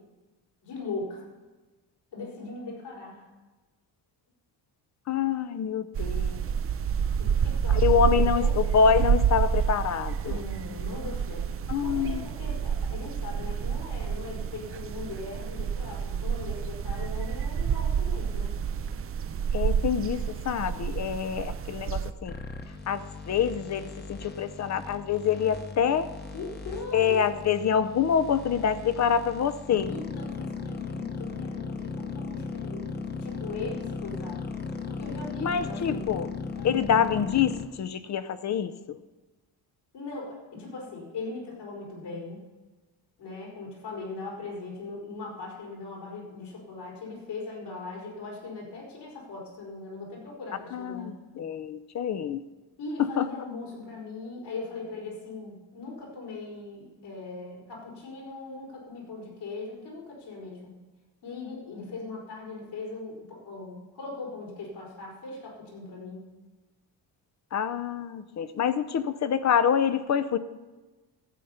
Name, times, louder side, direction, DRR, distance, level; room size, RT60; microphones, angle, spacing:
voice 1, 0.6-1.3 2.1-3.2 7.2-8.5 10.2-18.5 26.3-27.2 29.9-34.4 34.9-36.2 36.5-36.8 39.9-42.4 43.2-51.2 52.8-60.8 61.2-66.3, left 3 dB, 80° left, -4 dB, 4.7 m, -39 dB
voice 2, 5.1-6.4 7.8-10.4 11.7-12.3 19.5-22.3 22.9-26.1 26.9-29.9 35.4-36.3 36.6-39.0 50.7-52.4 53.2-53.3 67.5-70.4, left 7 dB, 45° left, 12 dB, 0.6 m, -26 dB
Yanga Station Atmos, 6.0-22.1, right 7 dB, 35° right, 0.5 m, -28 dB
sound 1, 22.2-37.7, left 4 dB, 25° left, 0.9 m, -37 dB
13.0 x 8.0 x 5.6 m, 1.2 s
cardioid pair, 145°, 40 cm